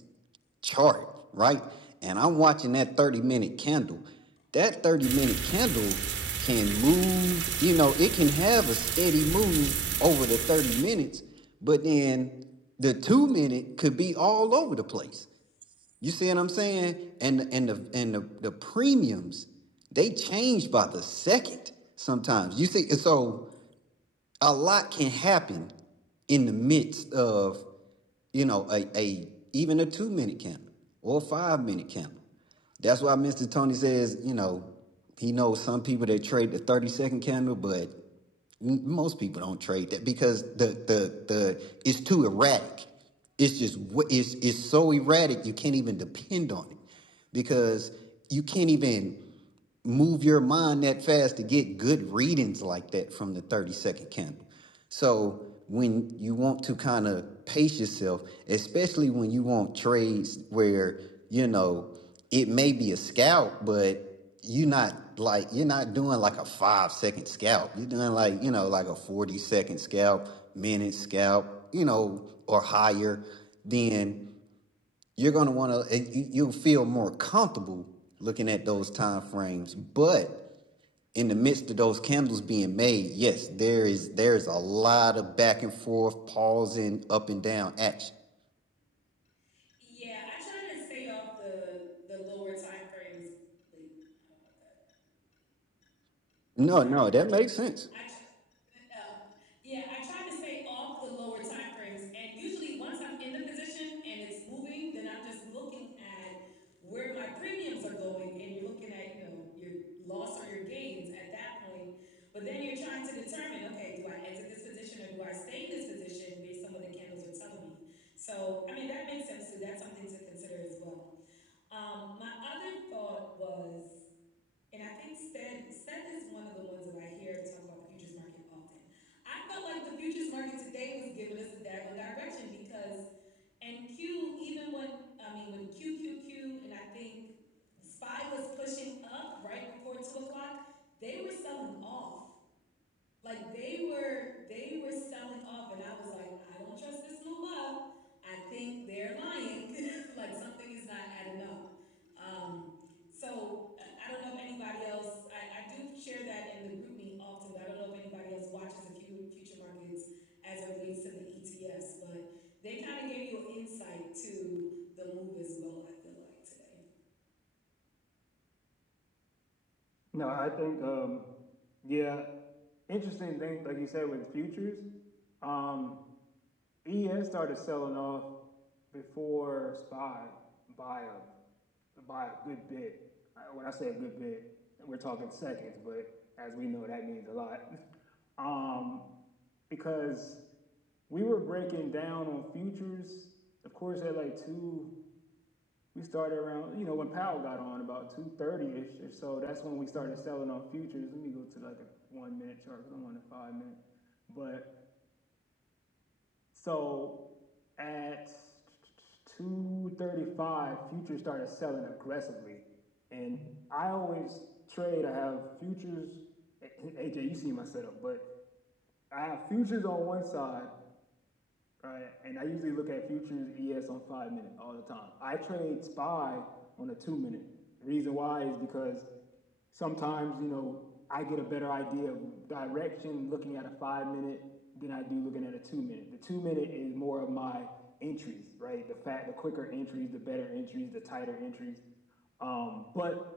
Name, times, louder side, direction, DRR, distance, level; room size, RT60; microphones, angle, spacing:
voice 1, 0.6-1.0 1.3-1.6 2.0-4.0 4.5-6.0 6.4-11.1 11.6-12.3 12.8-15.2 16.0-16.9 17.2-19.4 19.9-21.6 22.0-23.4 24.4-25.7 26.3-27.6 28.3-29.3 29.5-30.6 31.0-32.1 32.8-34.6 35.2-37.9 38.6-42.7 43.4-46.6 47.3-47.9 48.3-49.1 49.8-54.3 54.9-55.4 55.7-60.9 61.3-61.8 62.3-64.0 64.4-71.5 71.7-72.2 72.5-73.4 73.6-74.1 75.2-77.8 78.2-80.3 81.1-88.1 96.6-97.9, right 2 dB, 25° right, 15 dB, 0.8 m, -26 dB
sound 1, 5.0-10.8, right 7 dB, 90° right, 3.4 m, -31 dB
voice 2, 89.5-91.8 92.1-93.2 93.7-93.9 94.6-94.7 96.8-97.0 97.9-98.3 98.7-123.8 124.7-133.0 133.6-137.2 137.8-140.5 141.0-142.2 143.2-147.7 148.2-151.9 152.1-159.9 160.4-162.2 162.6-164.6 165.0-166.8, left 1 dB, 35° left, 0 dB, 6.6 m, -43 dB
voice 3, 170.1-171.2 171.8-172.3 172.9-174.8 175.4-176.0 176.9-178.2 178.9-180.4 180.8-181.3 182.0-182.9 183.4-184.4 184.8-186.1 186.4-187.8 188.4-189.0 189.7-190.4 191.1-193.3 193.7-194.9 196.0-201.9 202.1-203.7 204.3-204.6 206.6-207.2 207.8-208.5 209.0-212.6 213.1-214.4 214.7-216.2 216.6-218.2 219.1-220.7 221.8-226.4 226.8-227.4 227.8-229.0 229.7-230.8 231.1-234.4 234.8-237.7 238.0-241.8 242.4-243.2, equal, 15° left, 4 dB, 1.9 m, -38 dB
21.5 x 20.5 x 9.4 m, 0.94 s
head